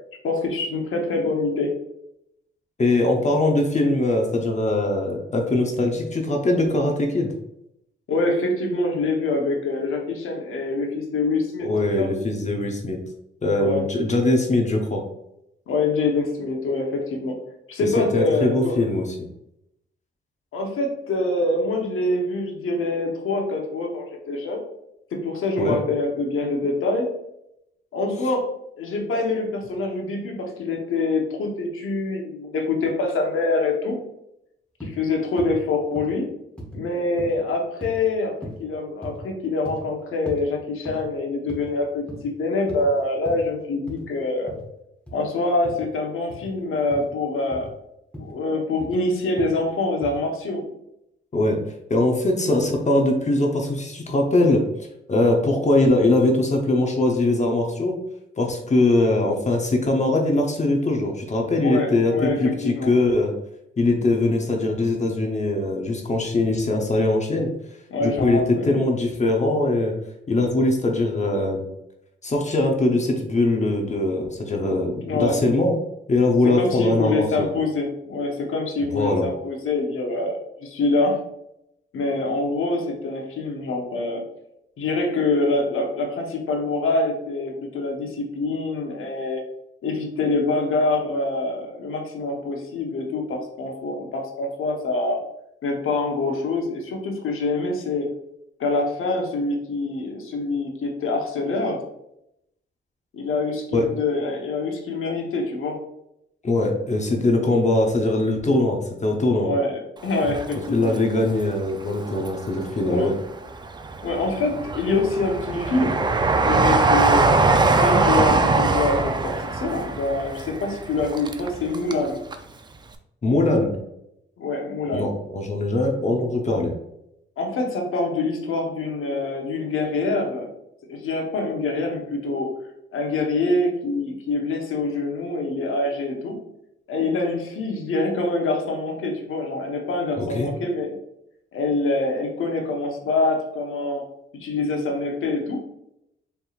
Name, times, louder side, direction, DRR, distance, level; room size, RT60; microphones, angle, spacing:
voice 1, 0.2-1.8 8.1-11.7 12.0-12.1 13.5-13.9 15.7-17.4 17.7-18.8 20.5-24.6 25.1-27.1 27.9-28.5 28.8-34.0 34.8-36.3 36.7-44.5 45.1-47.7 48.2-50.6 61.6-62.4 62.6-62.9 67.9-68.8 75.0-75.4 76.5-81.2 81.9-84.2 84.8-89.4 89.8-95.2 95.6-98.1 98.6-101.8 103.1-105.8 109.4-111.0 112.9-113.1 114.0-117.3 117.8-122.2 124.4-125.1 127.4-130.5 130.9-132.5 132.9-136.4 136.9-141.0 141.5-144.0 144.4-145.6, left 2 dB, 75° left, 2 dB, 0.9 m, -25 dB
voice 2, 2.8-7.3 11.6-13.0 13.4-15.0 17.8-19.1 25.6-25.8 51.3-51.6 51.9-54.6 55.1-58.0 58.4-63.3 63.8-67.5 68.0-69.9 70.3-71.6 72.2-75.7 76.1-77.5 78.9-79.3 103.7-103.9 106.4-109.5 110.7-113.1 123.2-123.7 124.9-126.7 140.2-140.5, left 2 dB, 35° left, 2 dB, 0.7 m, -21 dB
sound 1, 34.8-35.0 35.4-35.6 35.9-36.2 36.6-36.8 37.2-37.4 37.8-38.0 38.4-38.7 39.0-39.3 39.6-39.9 40.3-40.4 40.8-41.1 41.5-41.7 42.0-42.3 42.7-42.9 43.2-43.4 43.9-44.0 44.5-44.7 45.1-45.2 45.6-45.9 46.3-46.5 46.9-47.1 47.5-47.7 48.1-48.3 48.8-49.0 49.4-49.6 50.0-50.2, equal, 5° left, 1.0 m, -38 dB
Train, 110.1-111.4 111.8-112.8 113.3-122.1 122.3-122.4, right 3 dB, 20° right, 0.4 m, -22 dB
4.2 x 3.5 x 2.4 m, 0.81 s
cardioid pair, 90°, 21 cm